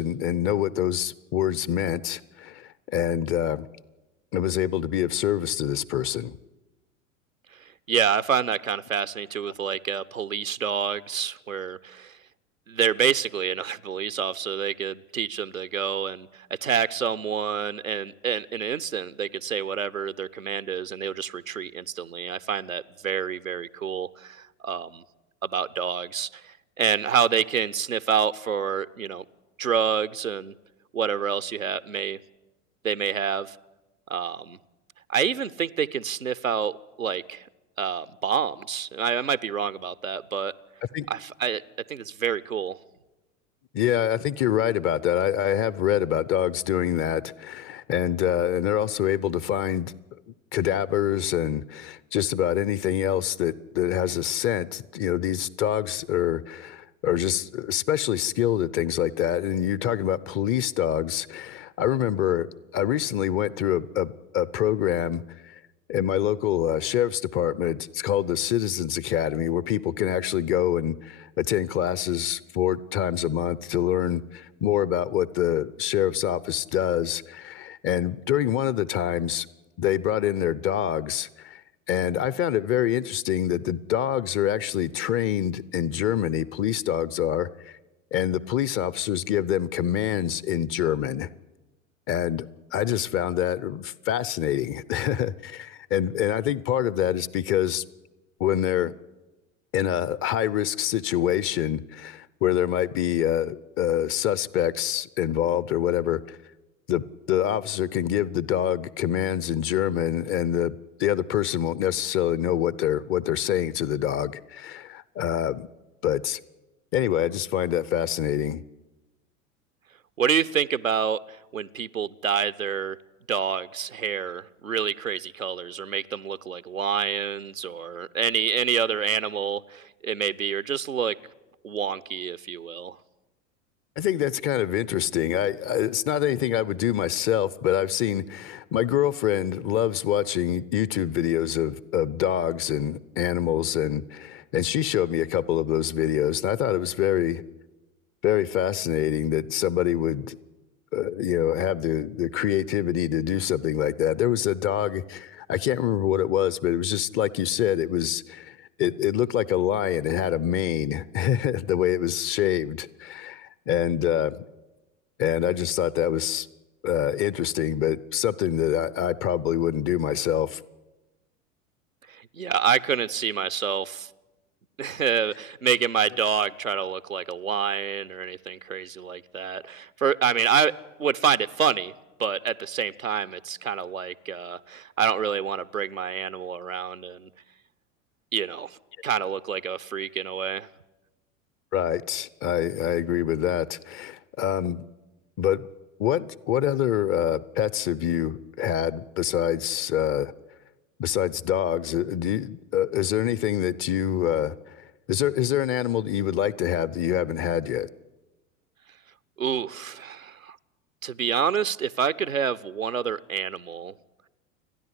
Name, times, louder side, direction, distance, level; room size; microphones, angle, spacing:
voice 1, 0.0-3.7 4.3-6.4 40.9-41.1 43.7-49.9 50.5-65.6 65.9-79.5 79.8-81.6 81.9-87.7 88.1-91.3 92.1-97.8 98.4-98.9 99.7-106.4 106.9-107.0 107.3-110.7 111.0-115.7 116.0-116.4 116.9-118.6 134.0-147.4 148.2-150.4 150.9-164.4 165.2-166.5 166.8-170.6 191.7-194.9 195.4-195.7 196.0-200.3 201.0-207.9, left 11 dB, 30° left, 0.7 m, -25 dB
voice 2, 7.5-12.2 12.7-25.0 25.4-29.2 29.6-30.5 30.9-32.2 32.8-33.6 34.1-34.6 35.1-37.5 37.8-40.5 41.1-41.6 41.9-42.8 120.2-123.0 123.3-131.2 131.6-133.0 172.1-174.1 174.8-181.9 182.2-187.3 188.3-190.7 209.4-210.6 211.0-213.9, right 7 dB, 90° right, 0.7 m, -27 dB
29.0 x 11.0 x 9.8 m
figure-of-eight pair, 85°, 40 cm